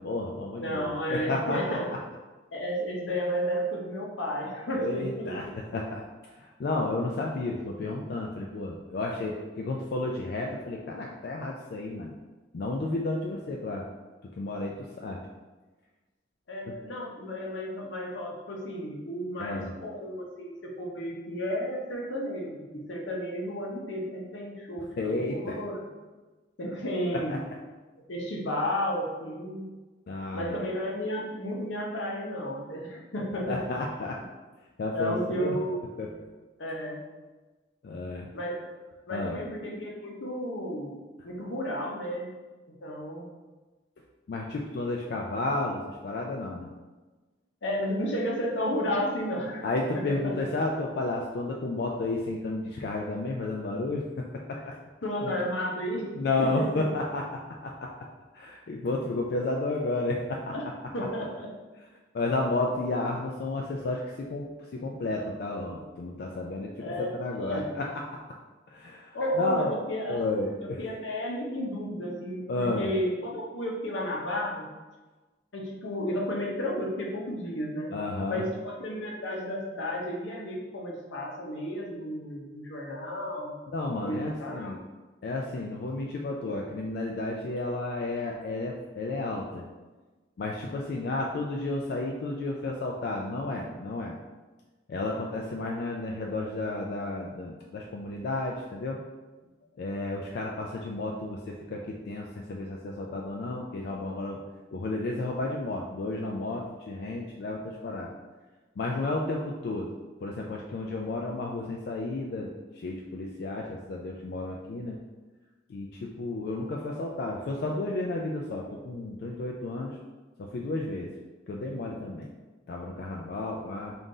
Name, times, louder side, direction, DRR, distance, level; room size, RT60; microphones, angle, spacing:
voice 1, 0.0-1.8 4.8-5.4 5.7-6.0 6.4-12.1 12.5-13.9 14.4-15.2 19.4-19.7 25.0-25.6 27.3-27.4 30.1-30.5 33.5-34.2 34.8-35.5 36.0-36.1 37.8-38.3 39.1-39.4 44.3-46.7 49.6-54.7 55.2-55.4 56.2-57.9 58.3-60.5 62.1-64.5 64.7-67.8 68.7-69.8 70.1-70.8 72.5-72.9 77.9-78.4 83.7-84.8 85.2-89.6 90.4-94.1 94.9-99.0 99.8-104.4 104.7-108.1 108.8-109.9 110.2-112.5 112.8-115.0 115.7-120.0 120.4-121.1 121.5-122.3 122.7-123.9, left 2 dB, 55° left, -1 dB, 0.3 m, -32 dB
voice 2, 0.6-1.9 2.5-5.5 16.5-25.9 26.6-27.4 28.1-29.7 30.3-33.6 34.9-36.1 36.6-37.0 38.3-38.7 39.1-42.3 42.8-43.2 47.6-49.7 50.1-50.3 55.0-56.1 56.4-56.8 60.5-61.6 66.8-67.1 67.4-67.7 69.1-70.2 70.6-74.7 75.5-77.9 78.3-83.5 84.0-84.8, equal, 80° left, -1 dB, 0.8 m, -32 dB
3.7 x 2.5 x 3.7 m, 1.3 s
head